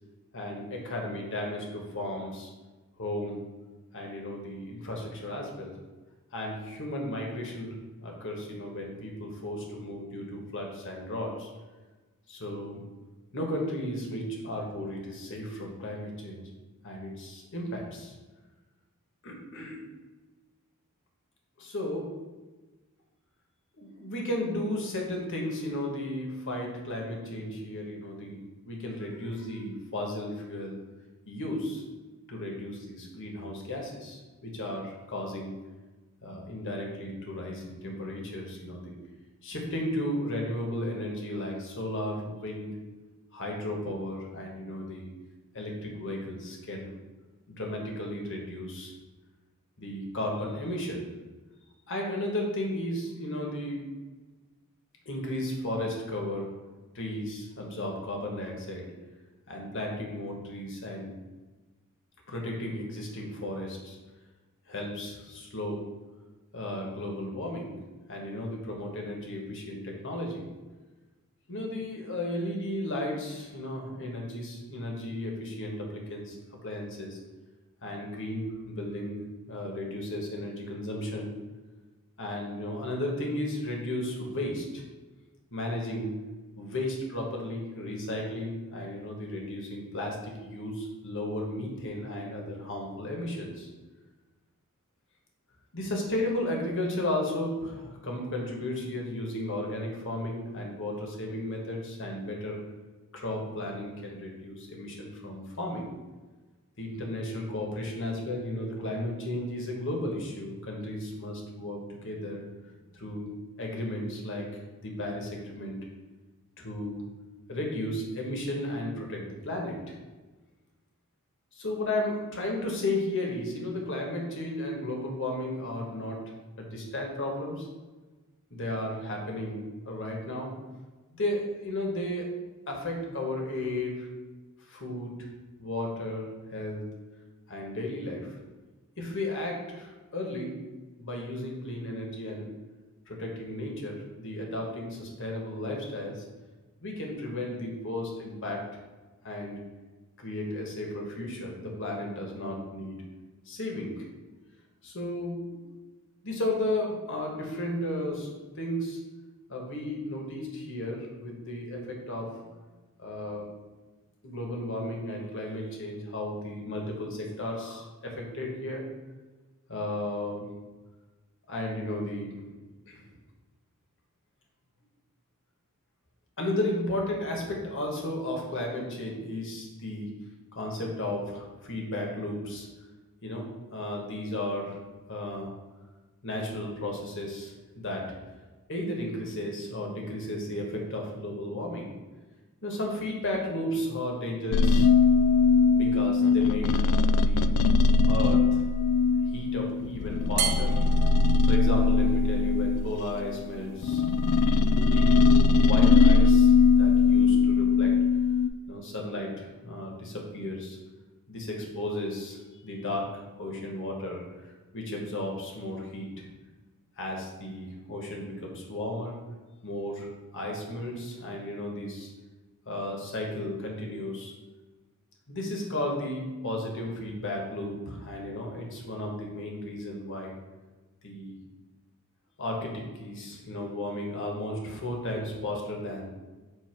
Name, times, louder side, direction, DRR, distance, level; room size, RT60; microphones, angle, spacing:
voice 1, 0.3-2.5 3.0-3.4 3.9-5.7 6.3-11.5 12.3-12.8 13.3-16.4 16.8-18.1 19.2-19.8 21.6-22.2 23.8-30.8 31.3-31.8 32.3-35.5 36.2-38.9 39.4-42.8 43.3-45.1 45.5-46.9 47.5-48.9 49.8-51.1 51.9-53.9 55.0-56.6 56.9-58.9 59.5-61.1 62.3-64.0 64.7-65.8 66.5-67.8 68.1-70.5 71.5-76.4 76.6-77.2 77.8-79.2 79.5-81.3 82.2-84.8 85.5-86.2 86.6-93.7 95.7-102.6 103.1-105.9 106.8-112.4 112.9-115.8 116.6-117.0 117.5-120.0 121.5-126.2 126.6-127.7 128.5-130.5 131.1-132.4 132.7-134.1 134.7-135.3 135.6-136.9 137.5-138.4 139.0-140.5 141.0-142.5 143.1-146.3 146.8-148.7 149.2-149.6 150.2-153.0 153.4-154.1 154.8-155.6 156.2-159.0 159.5-162.5 163.0-163.5 164.2-168.9 169.7-170.5 171.5-172.3 172.8-173.0 176.4-180.1 180.5-182.7 183.2-185.5 186.2-188.2 188.7-191.9 192.6-194.9 195.7-196.9 197.2-197.5 198.1-198.6 199.3-200.8 201.4-204.0 204.8-205.3 205.6-206.5 206.8-208.0 208.7-210.8 211.3-216.2 217.0-219.2 219.6-222.1 222.6-224.3 225.3-230.3 231.0-231.4 232.4-236.0, left 1 dB, 60° left, 0 dB, 1.5 m, -34 dB
sound 1, 194.5-203.3 203.8-208.5, left 4 dB, 75° left, 0.3 m, -21 dB
sound 2, 200.4-207.4, right 6 dB, 45° right, 0.9 m, -39 dB
8.0 x 2.8 x 6.0 m, 1.2 s
head